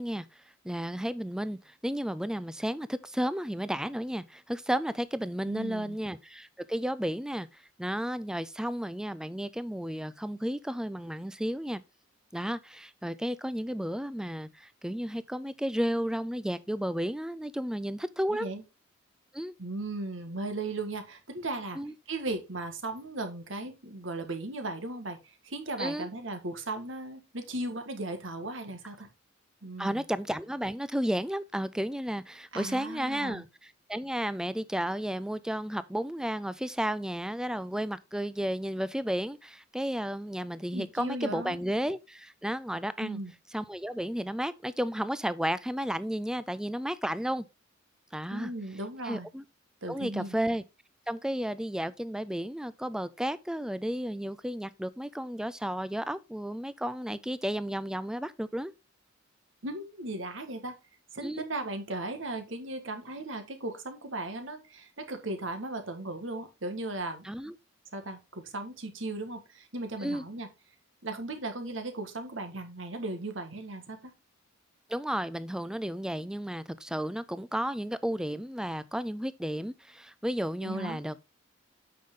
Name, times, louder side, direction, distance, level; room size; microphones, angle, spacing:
voice 1, 0.0-11.8 12.3-18.5 19.3-19.5 21.8-21.9 25.8-26.1 29.8-43.2 43.5-47.5 48.1-48.5 49.0-49.4 49.9-50.6 51.1-58.7 61.2-61.4 67.2-67.5 70.0-70.2 74.9-81.2, equal, 5° right, 0.4 m, -33 dB
voice 2, 5.5-6.0 18.3-18.6 19.6-21.8 22.1-29.1 29.6-30.0 32.5-33.4 40.7-41.6 43.0-43.3 48.3-49.3 49.8-50.4 59.6-60.8 61.1-67.2 67.9-70.5 71.0-74.1 80.6-81.0, right 2 dB, 70° right, 1.6 m, -37 dB
8.5 x 5.7 x 3.7 m
head